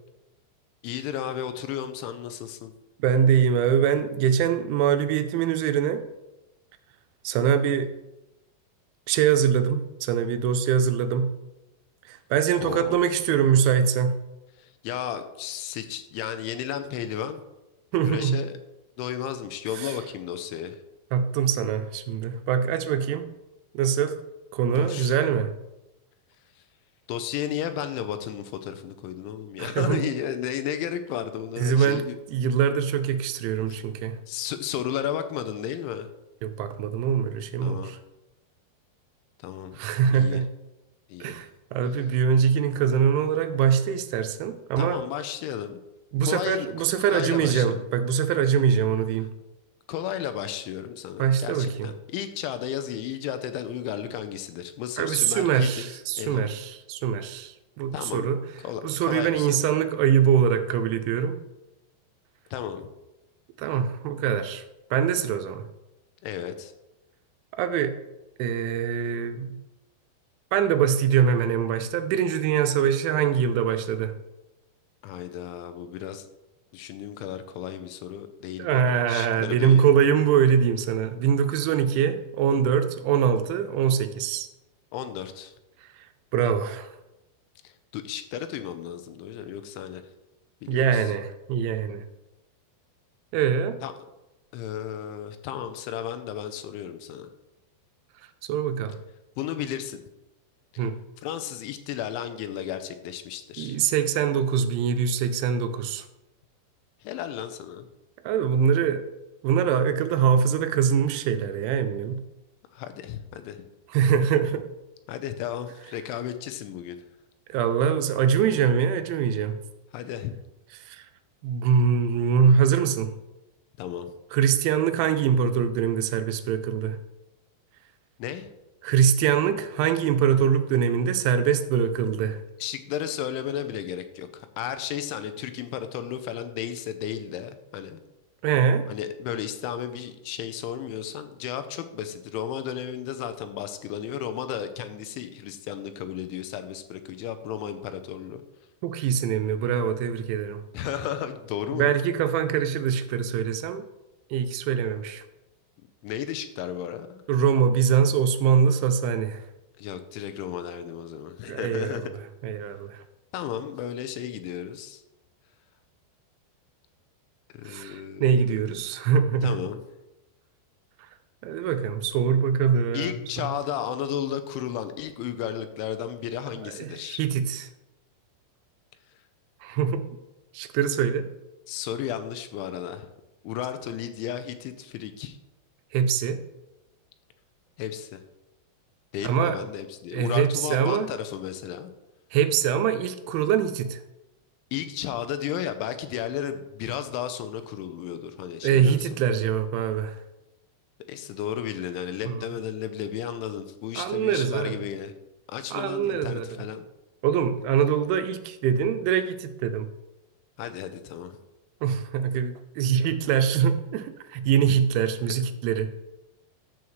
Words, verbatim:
İyidir abi, oturuyorum, sen nasılsın? Ben de iyiyim abi. Ben geçen mağlubiyetimin üzerine sana bir şey hazırladım. Sana bir dosya hazırladım. Ben seni tokatlamak Oo. istiyorum müsaitsen. Ya seç yani yenilen pehlivan güreşe doymazmış. Yolla bakayım dosyayı. Attım sana şimdi. Bak aç bakayım. Nasıl? Konu Dur. güzel mi? Dosyaya niye benle Batı'nın fotoğrafını koydun oğlum ya? Ne, ne gerek vardı buna? Sizi ben Şey, yıllardır çok yakıştırıyorum çünkü. s- sorulara bakmadın değil mi? Yok bakmadım oğlum öyle şey mi Tamam. olur? Tamam. İyi. İyi. Abi bir öncekinin kazananı olarak başta istersen ama Tamam, başlayalım. bu Kolay sefer bu sefer kolayla başla. acımayacağım. Bak bu sefer acımayacağım onu diyeyim. Kolayla başlıyorum sana. Başla Gerçekten. bakayım. İlk çağda yazıyı icat eden uygarlık hangisidir? Mısır, Abi Sümer, Sümer, Hitit, Elam. Sümer, Sümer. Bu, bu soru, Tamam. Kolay, bu soruyu ben kolay bir soru. insanlık ayıbı olarak kabul ediyorum. Tamam. Tamam, bu kadar. Bende sıra o zaman. Evet. Abi, eee, ben de basit gidiyorum hemen en başta. Birinci Dünya Savaşı hangi yılda başladı? Hayda, bu biraz düşündüğüm kadar kolay bir soru değil bana. Aa, Şıkları benim bir kolayım bu öyle diyeyim sana. bin dokuz yüz on iki, on dört, on altı, on sekiz. on dört. Bravo. Du şıkları duymam lazımdı hocam. Yoksa hani biliyoruz. Yani, yani. Ee, Tamam. Ee, tamam, sıra bende, ben soruyorum sana. sor bakalım. Bunu bilirsin. Hı. Fransız ihtilali hangi yılda gerçekleşmiştir? seksen dokuz, bin yedi yüz seksen dokuz. Helal lan sana. Abi bunları bunlar akılda hafızada kazınmış şeyler ya eminim. Hadi, hadi. Hadi devam. Rekabetçisin bugün. Allah acımayacağım ya acımayacağım. Hadi. Hmm, hazır mısın? Tamam. Hristiyanlık hangi imparatorluk döneminde serbest bırakıldı? Ne? Hristiyanlık hangi imparatorluk döneminde serbest bırakıldı? Şıkları söylemene bile gerek yok. Eğer şeyse, hani Türk İmparatorluğu falan değilse, değil de hani Ee, hani böyle İslami bir şey sormuyorsan cevap çok basit. Roma döneminde zaten baskılanıyor. Roma da kendisi Hristiyanlığı kabul ediyor, serbest bırakıyor. Cevap Roma İmparatorluğu. çok iyisin emmi. Bravo tebrik ederim. Doğru mu? Belki kafan karışır ışıkları söylesem. İyi ki söylememiş. Neydi şıklar bu ara? Roma, Bizans, Osmanlı, Sasani. Yok, direkt Roma derdim o zaman. Eyvallah, eyvallah. Tamam, böyle şey gidiyoruz. Neye Ee, gidiyoruz? tamam. Hadi bakalım sor bakalım. İlk Sor. çağda Anadolu'da kurulan ilk uygarlıklardan biri hangisidir? Hitit. Şıkları söyle. Soru yanlış bu arada. Urartu, Lidya, Hitit, Frig. Hepsi. Hepsi. Değil mi? Ben Ama de hepsi diye. e, Urartu hepsi Van, Van ama tarafı mesela. hepsi ama ilk kurulan Hitit. İlk çağda diyor ya, belki diğerleri biraz daha sonra kurulmuyordur. Hani E, şeyden Hititler sonra. cevap abi. Neyse, doğru bildin. Yani lep Hı. demeden leblebi anladın. Bu işte bir iş Anlarız var gibi abi. gene. Açma lan Anlarız interneti abi. falan. Oğlum Anadolu'da ilk dedin direkt Hitit dedim. Hadi hadi, tamam. Hitler. Yeni Hitler. Müzik hitleri.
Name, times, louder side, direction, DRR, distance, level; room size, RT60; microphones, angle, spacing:
voice 1, 0.8-2.7 12.6-13.1 14.6-17.4 18.0-18.5 19.0-20.8 24.8-25.2 27.1-32.2 33.7-33.8 34.3-36.1 37.6-37.9 39.4-39.8 40.1-40.4 41.1-41.4 44.8-45.8 46.2-46.7 47.1-47.8 49.9-55.8 56.2-56.4 57.9-58.3 58.6-59.7 62.5-62.9 66.2-66.7 75.0-76.3 76.7-79.9 84.9-85.5 87.6-90.0 90.6-91.1 93.8-93.9 94.5-97.3 99.4-100.0 100.7-100.9 101.2-103.8 107.0-107.9 112.7-113.7 115.1-117.0 119.9-120.3 123.8-124.1 128.2-128.5 132.6-138.0 138.9-148.4 150.7-151.9 156.0-157.2 159.8-162.1 163.3-165.0 167.5-168.7 169.4-169.8 172.9-177.2 181.7-183.1 183.4-185.4 187.8-188.2 189.1-191.9 194.7-199.1 201.1-205.1 205.5-206.8 210.6-211.4, left 10 dB, 90° left, 9 dB, 3.1 m, -33 dB
voice 2, 3.0-6.0 7.2-7.9 9.1-11.3 12.1-14.2 17.9-18.4 19.8-20.0 21.1-23.3 23.7-24.2 24.5-25.5 29.6-30.0 31.6-32.0 32.3-34.2 36.4-38.0 39.8-40.5 41.2-45.0 46.1-49.3 51.2-51.9 55.0-58.4 58.8-61.4 63.6-64.6 64.9-65.6 67.5-67.9 68.4-69.6 70.5-74.1 78.6-84.5 86.3-86.9 90.7-92.0 93.3-93.8 98.4-99.0 100.8-101.0 103.6-106.0 108.2-109.0 109.4-112.2 113.9-114.6 117.5-119.6 120.9-121.0 121.4-123.1 124.3-127.0 128.8-132.4 138.4-138.9 148.8-150.6 151.7-153.9 154.3-155.2 157.3-159.4 161.5-162.1 162.4-163.0 167.7-169.6 171.4-173.1 173.4-173.5 176.6-177.6 179.6-180.1 180.5-181.3 185.9-186.4 189.2-189.6 190.1-191.1 192.3-194.0 198.6-200.2 202.3-202.4 204.0-204.8 205.7-206.6 207.2-209.9 211.8-215.9, right 8 dB, 90° right, 10 dB, 3.0 m, -23 dB
11.0 x 7.1 x 3.1 m, 0.98 s
omnidirectional pair, 5.3 m